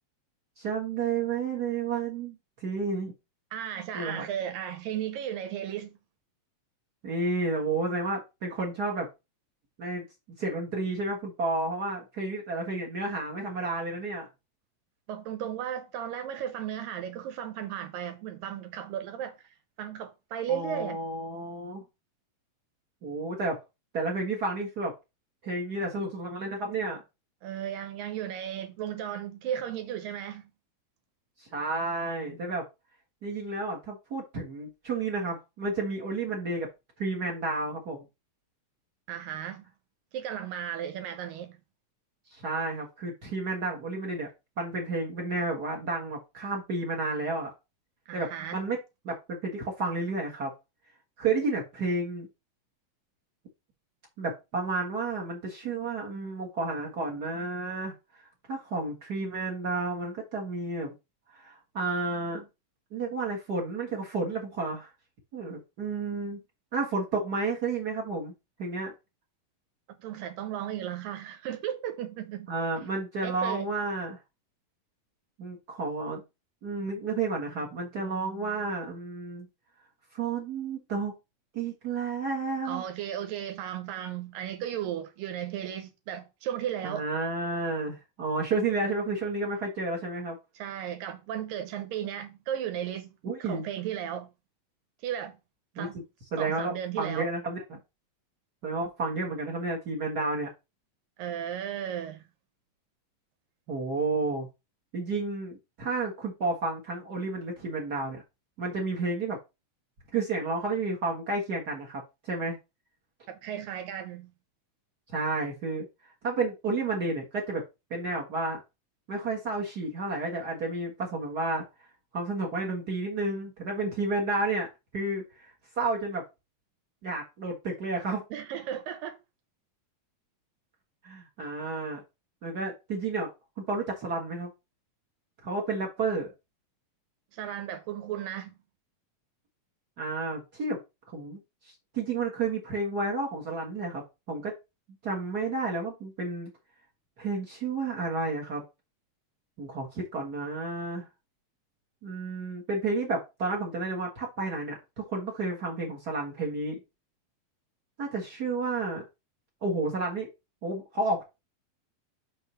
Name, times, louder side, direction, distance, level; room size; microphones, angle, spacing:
voice 1, 0.6-3.1 3.9-4.2 7.0-9.1 9.8-10.0 10.4-14.3 20.5-21.8 23.0-23.6 23.9-24.9 25.4-27.0 31.4-32.6 33.2-36.7 37.0-38.0 42.3-44.3 44.6-47.5 48.1-48.8 49.0-50.5 51.2-52.3 54.2-57.9 58.5-60.9 61.3-62.5 62.9-64.9 65.3-66.4 66.7-68.3 68.6-68.9 72.5-74.2 75.4-76.2 76.6-79.5 80.1-81.1 81.5-82.8 86.8-90.4 93.2-93.7 95.8-95.9 96.3-97.8 98.6-100.5 103.7-104.5 104.9-108.2 108.6-109.4 110.1-112.6 115.1-115.9 116.2-117.6 117.9-118.6 119.1-121.6 122.1-124.7 124.9-126.2 127.0-128.2 131.0-132.0 132.4-133.3 133.6-134.5 135.4-136.3 140.0-140.8 141.1-141.4 141.9-144.5 145.0-146.5 147.2-148.6 149.6-151.0 152.0-156.8 158.0-159.0 159.6-160.3 160.6-161.2, right 3 dB, 55° right, 1.0 m, -31 dB
voice 2, 3.5-6.0 15.1-19.4 19.8-21.1 27.4-30.5 39.1-39.6 40.1-41.6 48.1-48.6 70.0-72.5 73.2-73.7 82.7-87.1 90.6-93.1 93.4-94.3 95.0-95.4 95.8-96.0 96.4-97.3 101.2-102.2 113.3-114.3 128.3-129.2 137.3-138.5, right 10 dB, 80° right, 2.5 m, -35 dB
6.4 x 3.8 x 5.4 m
omnidirectional pair, 4.1 m